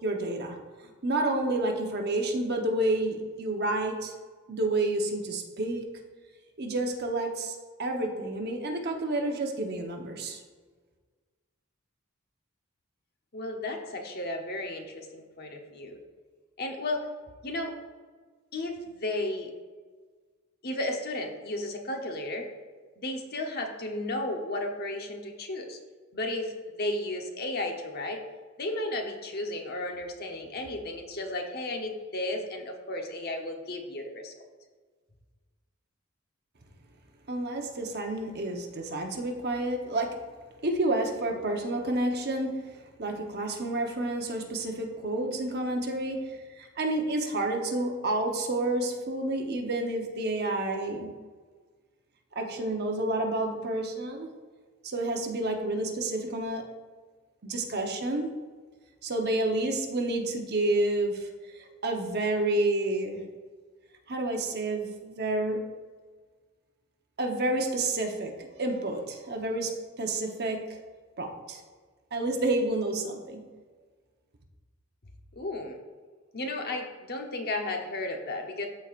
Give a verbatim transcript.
your data. Not only like information, but the way you write, the way you seem to speak. It just collects everything. I mean, and the calculator is just giving you numbers. Well, that's actually a very interesting point of view. And well, you know, if they if a student uses a calculator, they still have to know what operation to choose. But if they use A I to write, they might not be choosing or understanding anything. It's just like, hey, I need this, and of course, A I will give you the result. Unless design is designed to be quiet, like if you ask for a personal connection, like a classroom reference or specific quotes and commentary, I mean, it's harder to outsource fully, even if the A I actually knows a lot about the person. So it has to be like really specific on a discussion. So they at least will need to give a very, how do I say, a very a very specific input, a very specific prompt. At least they will know something. Ooh, you know, I don't think I had heard of that because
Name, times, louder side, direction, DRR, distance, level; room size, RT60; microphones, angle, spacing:
voice 1, 0.0-0.6 1.0-4.1 4.5-5.9 6.6-10.4 37.3-40.1 40.6-51.1 52.3-54.3 54.8-56.6 57.4-58.3 59.0-63.2 64.1-65.6 67.2-70.8 71.2-71.6 72.1-73.4, right 2 dB, 50° right, 3 dB, 0.9 m, -29 dB
voice 2, 13.3-16.0 16.6-17.1 17.4-17.7 18.5-19.5 20.6-22.5 23.0-25.8 26.1-28.2 28.6-34.3 75.4-75.8 76.3-78.7, left 1 dB, 50° left, 3 dB, 0.9 m, -34 dB
13.5 x 4.5 x 2.5 m, 1.4 s
head